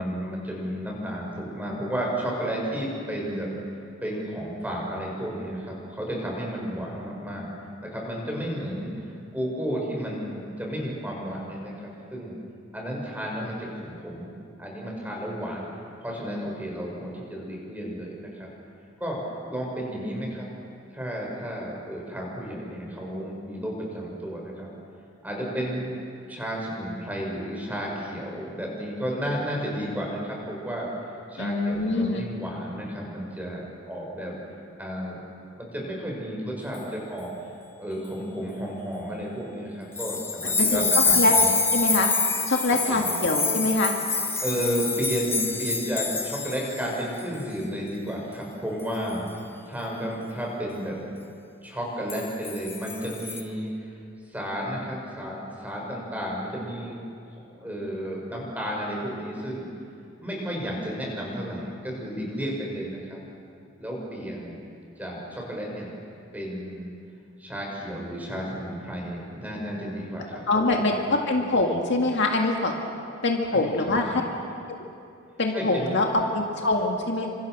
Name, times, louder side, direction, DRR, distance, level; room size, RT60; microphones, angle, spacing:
voice 1, 0.0-3.5 4.0-7.5 7.8-12.3 12.7-14.3 14.6-15.6 16.0-18.5 19.0-19.2 19.5-20.5 20.9-24.7 25.2-25.9 26.3-30.9 31.3-34.3 34.8-35.2 35.6-37.3 37.8-41.5 42.7-43.1 44.4-51.1 51.6-54.0 54.3-57.0 57.6-59.7 60.2-63.2 63.8-64.6 65.0-65.9 66.3-66.9 67.4-71.4 73.5-74.2 75.5-76.0, equal, 10° right, -2 dB, 5.9 m, -32 dB
voice 2, 31.4-32.2 40.6-40.9 41.1-41.3 41.7-42.1 42.5-43.9 70.5-72.7 73.2-74.2 75.4-77.3, left 2 dB, 55° left, 1 dB, 2.1 m, -24 dB
sound 1, 40.0-46.9 47.2-47.4 48.8-49.1 52.1-53.4, left 4 dB, 10° left, 1.3 m, -26 dB
29.5 x 26.0 x 6.2 m, 2.5 s
head